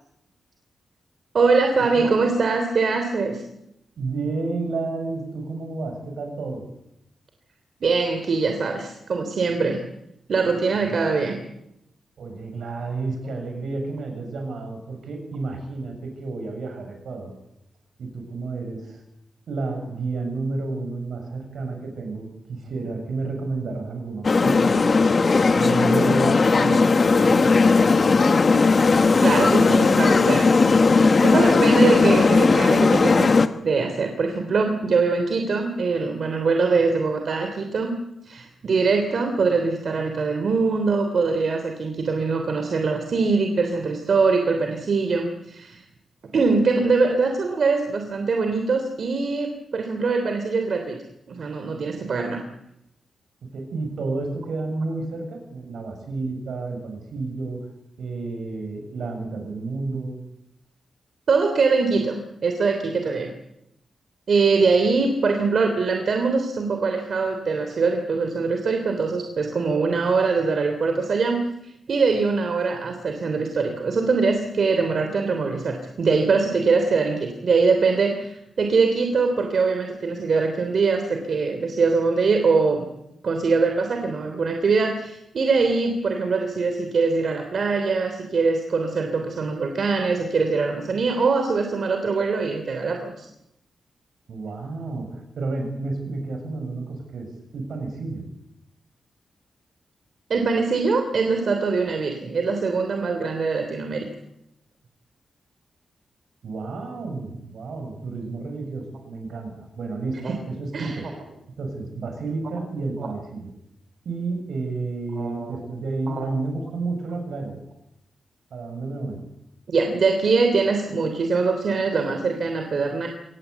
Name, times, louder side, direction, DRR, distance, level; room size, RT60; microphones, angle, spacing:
voice 1, 1.3-3.4 7.8-9.8 10.3-11.4 29.2-30.6 31.0-33.4 33.6-37.9 38.2-45.8 46.3-51.0 51.3-52.4 61.3-63.3 64.3-82.9 83.2-93.3 100.3-104.1 110.2-110.4 110.7-111.0 113.0-113.1 115.2-115.6 116.1-116.4 119.7-123.1, right 4 dB, 50° right, 5 dB, 3.2 m, -22 dB
voice 2, 4.0-6.7 10.7-11.0 12.2-17.4 18.0-19.0 19.5-24.8 25.6-26.9 27.2-27.8 53.4-57.7 58.0-60.2 94.3-98.3 106.4-111.1 111.6-113.5 114.1-117.6 118.5-119.3, right 3 dB, 70° right, 4 dB, 7.0 m, -31 dB
sound 1, 24.2-33.5, left 4 dB, 35° left, 1.3 m, -17 dB
25.5 x 18.5 x 8.2 m, 0.83 s
wide cardioid pair, 150°, 0 cm